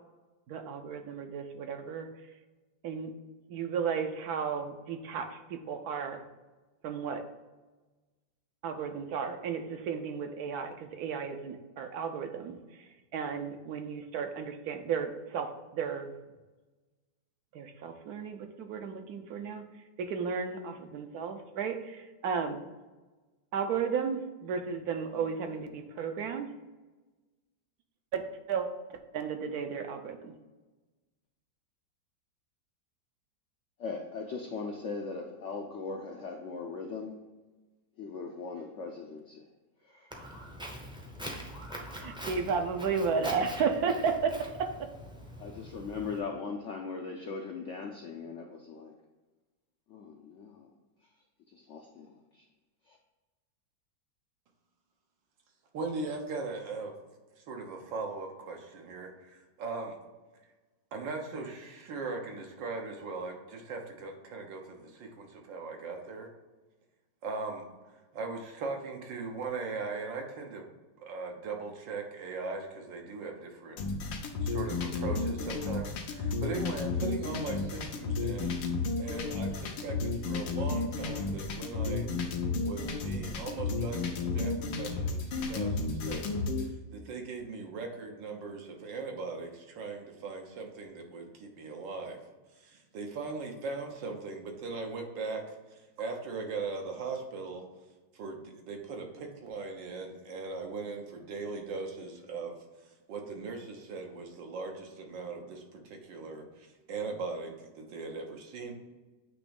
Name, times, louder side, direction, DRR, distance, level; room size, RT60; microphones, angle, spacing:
voice 1, 0.5-2.1 2.8-3.1 3.5-6.2 6.8-7.2 8.6-16.1 17.5-19.6 20.0-22.6 23.5-26.5 28.1-28.7 29.1-30.3 41.9-44.7, right 6 dB, 70° right, 6 dB, 1.0 m, -33 dB
voice 2, 25.1-25.7 33.8-37.1 38.0-39.5 39.8-40.6 45.4-48.9 49.9-50.7 51.5-52.5 52.9-53.0, left 4 dB, 70° left, 1 dB, 0.7 m, -40 dB
Walk footsteps, 40.1-46.2, equal, 5° right, 0.4 m, -43 dB
voice 3, 55.7-56.9 57.5-60.0 60.9-66.3 67.2-67.6 68.1-70.6 71.0-73.8 74.4-78.6 79.0-82.1 82.6-92.2 92.6-95.4 95.7-97.6 98.1-102.6 103.1-108.7, right 4 dB, 85° right, 2 dB, 1.8 m, -39 dB
sound 1, 73.8-86.7, left 4 dB, 90° left, 1.6 m, -32 dB
8.4 x 3.1 x 5.1 m, 1.2 s
omnidirectional pair, 2.0 m